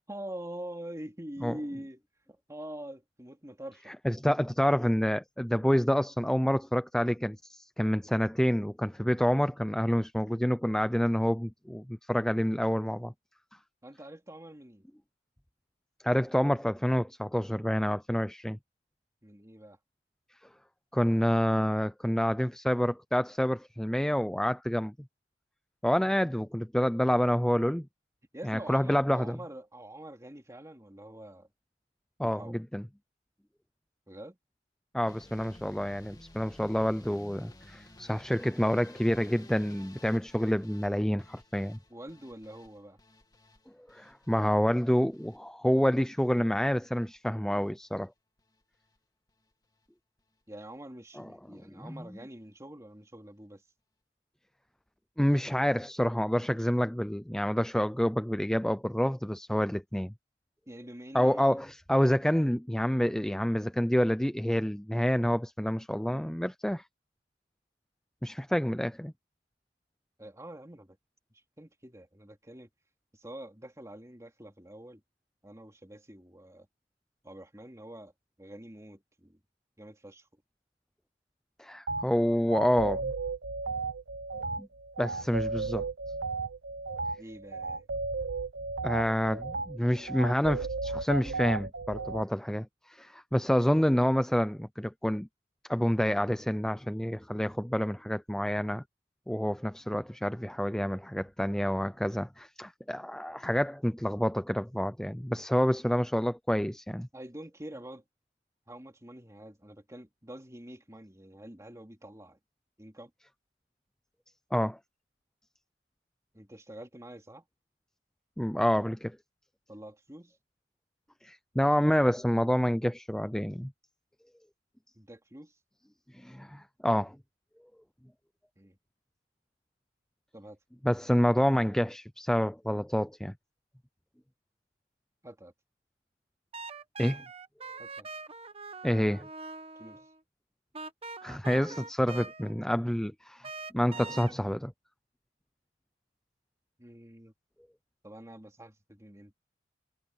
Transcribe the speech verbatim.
أو هاي. اه تموت مطرشة. أنت تع- أنت تعرف إن ذا بويز ده أصلا أول مرة اتفرجت عليه كان كان من سنتين، وكان في بيت عمر، كان أهله مش موجودين، وكنا قاعدين أنا وهو بنت- وبنتفرج عليه من الأول مع بعض. انت عرفت عمر منين؟ عرفت عمر في ألفين وتسعتاشر باين أو ألفين وعشرين. من ايه بقى؟ كنا كنا قاعدين في سايبر، كنت قاعد في سايبر في الحلمية وقعدت جنبه، فأنا قاعد وكنت بلعب بلعب أنا وهو لول. يا اسطى، يعني هو كل واحد عمر بيلعب هو لوحده. عمر او عمر غني فعلا ولا هو اه بيهور؟ جدا. بجد؟ اه بسم الله ما شاء الله، يعني بسم الله ما شاء الله، والده صاحب شركة مقاولات كبيرة جدا بتعمل شغل بملايين حرفيا. والده ولا هو بقى؟ ما هو والده، هو ليه شغل معاه بس أنا مش فاهمه أوي الصراحة. يعني عمر مش يعني عمر غني من شغل ولا من شغل ابوه بس؟ مش عارف الصراحة، ما أقدرش أجزم لك بال يعني ما أقدرش أجاوبك بالإيجاب أو بالرفض، بس هو الاتنين. يعني بما ان أو أو والده. أو إذا كان يا عم يا عم إذا كان دي ولا دي هي النهاية، إن هو بسم الله ما شاء الله مرتاح، مش محتاج من الآخر يعني. اه آه يا عم، انا بك... مش بتكلم في كده، انا بتكلم بس هو دخل علينا دخلة في الاول، انا وشباسي و- وعبد الرحمن، ان هو غني موت، جامد فشخ. هو اه بس مش بالظبط. ايه بقى؟ آه مش ما انا شخصيا مش فاهم برضه بعض الحاجات، بس اظن ان هو مثلا ممكن يكون ابوه مضايق عليه سنة عشان يخليه ياخد باله من حاجات معينة، وهو في نفس الوقت مش عارف يحاول يعمل حاجات تانية وهكذا. آه، حاجات متلخبطة كده في بعض يعني، بس هو بسم الله ما شاء الله كويس يعني. I don't care about how much money he has. انا بتكلم does he make money؟ يعني هل هل هو بيطلع income؟ اه انت اشتغلت معايا صح؟ اه قبل كده طلعت فلوس؟ نوعا ما، بس الموضوع ما نجحش بعدين يعني. اداك فلوس؟ اه مم. طب هات. بس الموضوع ما نجحش بسبب غلطات يعني. هات هات ايه؟ هات هات ايه هي؟ فلوس. هي لسه اتصرفت من قبل ما انت تصاحب صاحبتك. مم. طب انا بس هستفيد من امتى؟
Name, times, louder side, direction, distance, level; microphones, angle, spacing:
voice 1, 0.1-2.0 2.5-3.9 13.8-14.8 19.2-19.8 28.3-31.5 32.2-32.6 34.1-34.4 41.9-43.0 50.5-53.6 60.7-61.6 70.2-71.0 71.3-72.7 73.2-75.0 75.4-76.7 77.2-78.1 78.4-79.4 79.8-80.3 82.0-82.1 87.2-87.9 107.1-108.0 108.7-112.4 112.8-113.1 116.3-117.4 119.7-120.3 124.9-125.5 128.6-128.8 130.3-130.6 135.2-135.5 137.8-138.1 139.8-140.0 146.8-147.3 148.0-149.3, right 1 dB, 15° right, 3.4 m, -45 dB
voice 2, 4.0-13.1 16.0-18.6 20.9-24.9 25.8-27.9 28.4-29.4 32.2-32.8 34.9-41.8 43.9-48.1 51.2-51.3 51.8-52.1 55.2-60.1 61.1-66.8 68.2-69.1 81.6-83.1 84.6-84.7 85.0-85.9 88.8-95.3 95.7-98.8 99.3-107.1 114.5-114.8 118.4-119.2 121.2-123.7 126.1-127.2 130.8-133.3 137.0-137.2 138.8-139.3 141.2-143.5 143.7-144.7, equal, 5° left, 0.5 m, -28 dB
sound 1, 35.1-47.2 47.5-48.1 48.4-49.0 49.3-49.5 49.9-50.0 50.2-50.3, left 2 dB, 20° left, 2.5 m, -56 dB
sound 2, 81.9-82.1 82.5-92.2, right 3 dB, 80° right, 0.9 m, -35 dB
sound 3, 136.5-140.2 140.7-142.7 143.4-144.3, right 3 dB, 35° right, 1.0 m, -43 dB
head